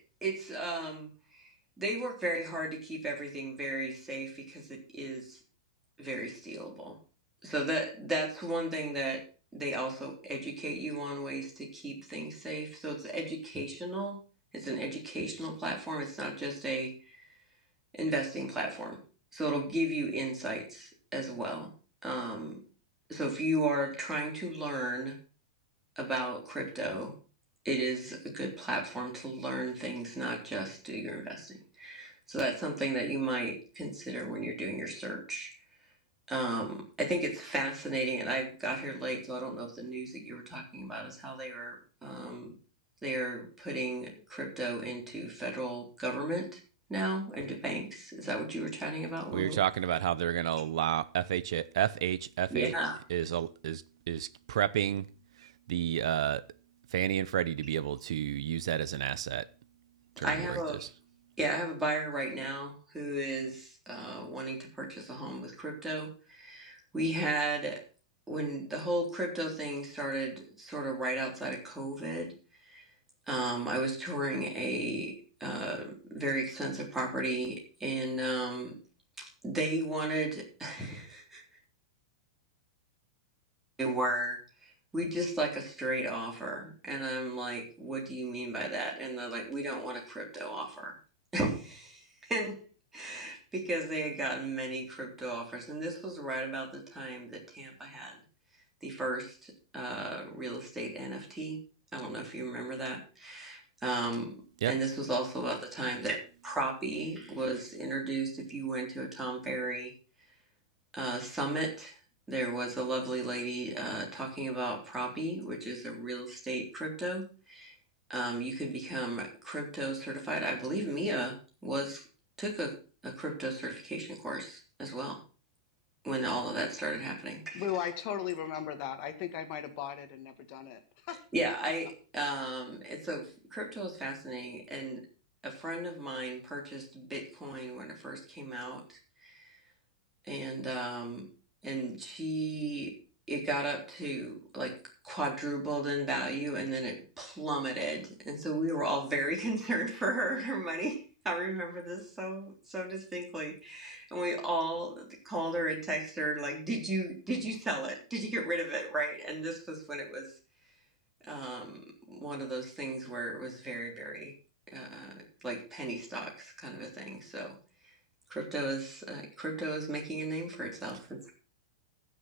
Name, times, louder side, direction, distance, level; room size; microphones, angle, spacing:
voice 1, 0.2-1.5 1.8-5.4 6.0-7.0 7.4-9.2 9.5-14.2 14.5-17.3 17.9-19.0 19.3-21.7 22.0-22.6 23.1-25.2 26.0-27.1 27.6-35.5 36.3-42.5 43.0-46.6 46.9-49.6 52.5-53.0 60.2-60.8 61.4-67.9 68.3-72.4 72.6-72.8 73.3-78.8 79.2-81.4 83.8-91.0 91.3-98.2 98.8-101.6 101.9-104.4 104.7-106.2 106.4-109.9 110.9-111.9 112.3-117.7 118.1-121.4 121.6-122.0 122.4-122.8 123.0-125.2 126.0-127.9 131.1-135.0 135.4-139.6 140.3-141.3 141.6-142.9 143.3-144.8 145.0-160.3 161.3-164.3 164.7-167.6 168.3-171.3, right 2 dB, 10° right, 3.7 m, -35 dB
voice 2, 49.3-52.7 53.1-53.8 54.1-55.0 55.7-56.4 56.9-59.4 60.2-60.3 104.6-104.7, right 11 dB, 70° right, 0.8 m, -30 dB
voice 3, 127.5-130.8 131.1-131.2, left 10 dB, 40° left, 2.0 m, -36 dB
14.5 x 6.7 x 5.8 m
supercardioid pair, 165°, 3 cm